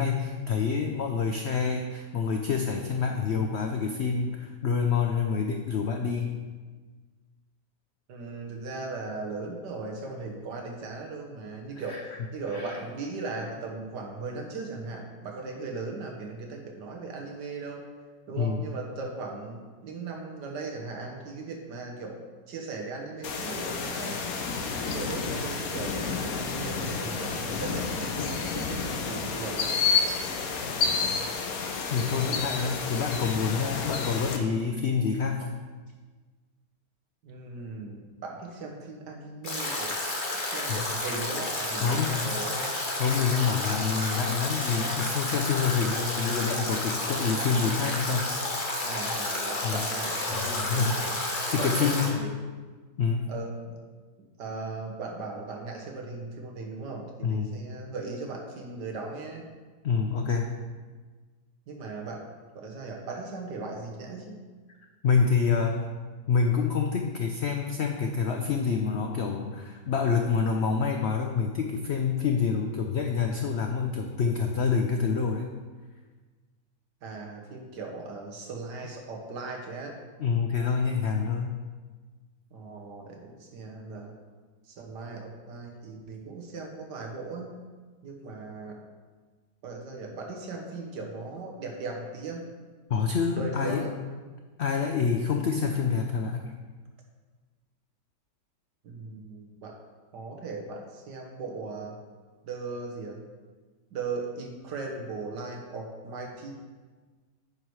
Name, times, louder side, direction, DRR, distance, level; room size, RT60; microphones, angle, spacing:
voice 1, 0.0-6.4 11.9-12.0 12.5-12.8 18.4-18.7 31.9-35.6 40.6-40.9 41.7-42.4 43.0-48.3 48.7-48.8 49.6-49.8 50.3-52.2 53.0-53.3 57.2-57.6 59.8-60.6 65.0-65.9 66.3-75.5 80.2-81.6 92.9-93.9 94.6-96.5, left 5 dB, 90° left, 3 dB, 0.5 m, -27 dB
voice 2, 8.1-17.8 18.3-24.2 24.6-29.8 37.2-40.0 40.5-42.7 48.8-51.2 51.5-52.4 53.3-53.8 54.4-59.5 61.7-64.4 77.0-80.0 82.5-84.1 84.7-87.5 88.0-88.8 89.6-92.4 93.3-94.0 98.8-99.8 100.1-102.0 102.4-103.3 103.9-106.5, right 3 dB, 80° right, 1 dB, 1.8 m, -38 dB
sound 1, 23.2-34.4, left 5 dB, 60° left, 1.2 m, -30 dB
Stream / Drip / Trickle dribble, 39.4-52.1, left 2 dB, 35° left, 1.1 m, -31 dB
9.5 x 4.7 x 4.7 m, 1.4 s
omnidirectional pair, 1.8 m